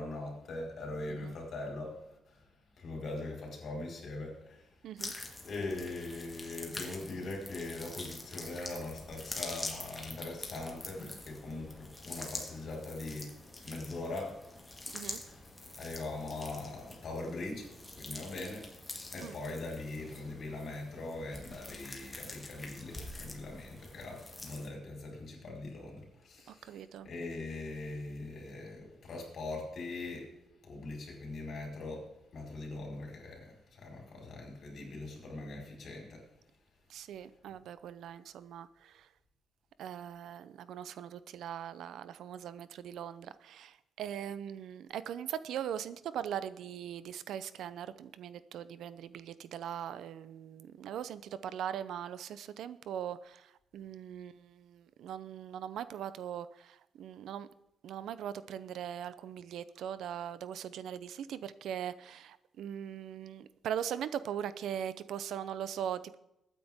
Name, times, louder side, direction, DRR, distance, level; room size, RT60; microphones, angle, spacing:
voice 1, 0.0-2.5 2.8-5.0 5.4-13.3 13.6-14.4 15.2-15.4 15.8-18.7 19.1-30.3 30.6-32.1 32.3-36.2, left 2 dB, 45° left, 0 dB, 4.6 m, -41 dB
sound 1, 5.0-24.7, left 2 dB, 15° left, 1.8 m, -46 dB
voice 2, 26.5-27.1 36.9-39.1 39.8-53.5 53.7-57.5 57.8-66.2, right 9 dB, 75° right, 15 dB, 0.6 m, -40 dB
22.0 x 9.4 x 3.6 m, 0.87 s
cardioid pair, 180°, 0 cm